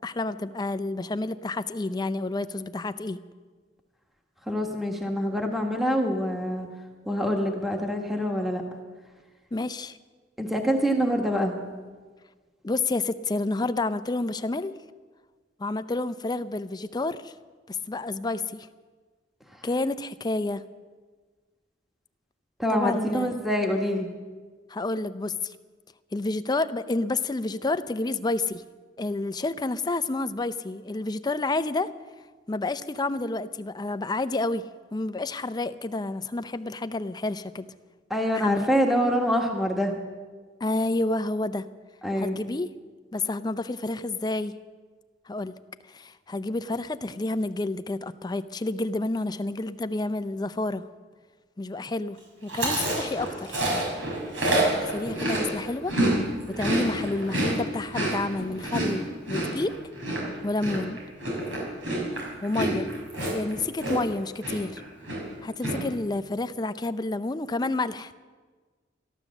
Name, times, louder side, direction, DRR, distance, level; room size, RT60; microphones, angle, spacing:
voice 1, 0.0-3.2 9.5-10.0 12.6-14.7 15.6-17.3 17.7-18.7 19.6-20.6 22.7-23.3 24.7-25.6 26.1-28.6 29.0-31.9 32.5-34.6 34.9-37.7 38.3-38.7 40.6-41.7 42.2-42.7 43.1-44.5 45.3-45.6 45.9-50.8 51.6-53.7 54.8-56.0 56.5-59.8 60.4-61.0 62.4-62.9 63.2-64.8 65.4-68.2, left 2 dB, 20° left, 12 dB, 0.5 m, -29 dB
voice 2, 4.5-6.7 7.1-8.6 10.4-11.6 22.6-24.1 38.1-39.9 42.0-42.4, equal, ahead, 2 dB, 1.3 m, -25 dB
Chewing mastication, 52.5-56.1 56.4-64.1 64.4-64.8 65.0-65.7, right 1 dB, 90° right, 6.1 m, -28 dB
13.5 x 11.5 x 7.1 m, 1.4 s
head